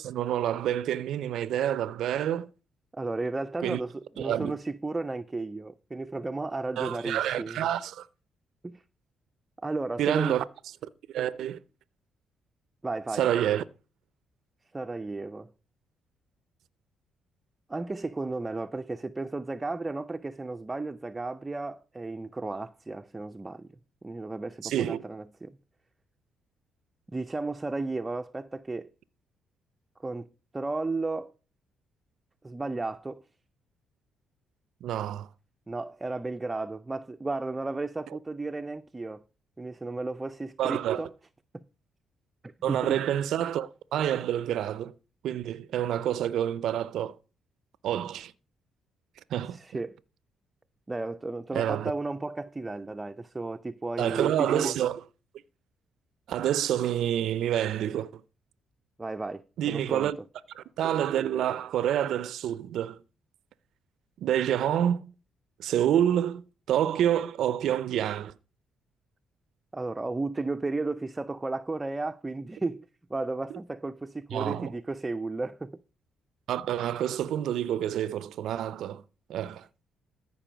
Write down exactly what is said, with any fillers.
Non ho la benché minima idea, davvero. Allora, in realtà non, Quindi, lo so- non sono sicuro neanche io, quindi proviamo a devo ragionare tirare a insieme. caso. Allora, Tirando a sono... caso, direi Vai, vai, Sarajevo. Sarajevo. Anche secondo me, allora, perché se penso a Zagabria, no, perché se non sbaglio Zagabria è in Croazia, se non sbaglio, quindi dovrebbe essere proprio Sì, un'altra nazione. Diciamo Sarajevo, aspetta che controllo. Sbagliato. no. No, era Belgrado. Ma t- guarda, non l'avrei saputo dire neanch'io. Quindi se non me lo fossi Guarda, scritto... non avrei pensato mai a Belgrado, quindi è una cosa che ho imparato oggi. Sì. Dai, te te l'ho E fatta vabbè. una un po' cattivella, dai. Adesso ti Dai, puoi, però ti puoi... adesso, adesso mi, mi vendico. Vai, vai, sono Dimmi qual è pronto. la capitale della Corea del Sud? Daejeon, Seoul, Tokyo o Pyongyang? Allora, ho avuto il mio periodo fissato con la Corea, quindi vado abbastanza a colpo sicuro e ti No. dico Seoul. Vabbè, ma a questo punto dico che sei fortunato. Eh.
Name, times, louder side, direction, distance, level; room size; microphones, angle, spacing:
voice 1, 0.0-2.5 3.6-3.8 4.2-4.5 6.8-8.1 10.0-10.4 11.1-11.6 13.1-13.6 24.6-25.0 34.8-35.3 40.6-41.0 42.6-44.9 45.2-47.1 47.8-48.3 49.3-49.6 51.5-51.9 54.0-55.0 56.3-58.2 59.6-60.2 60.6-63.0 64.2-65.1 65.6-68.3 74.3-74.7 76.5-79.0 79.3-79.7, right 11 dB, 75° right, 0.4 m, -28 dB
voice 2, 2.9-7.7 8.6-8.8 9.6-10.4 12.8-13.2 14.7-15.5 17.7-23.7 24.0-25.6 27.1-28.9 30.0-30.3 30.5-31.3 32.4-33.2 35.7-39.2 39.6-41.1 41.5-41.6 42.7-43.0 49.5-50.0 50.9-54.8 59.0-60.1 69.7-75.8, right 3 dB, 20° right, 0.5 m, -34 dB
14.0 x 5.3 x 5.0 m
cardioid pair, 90°, 0 cm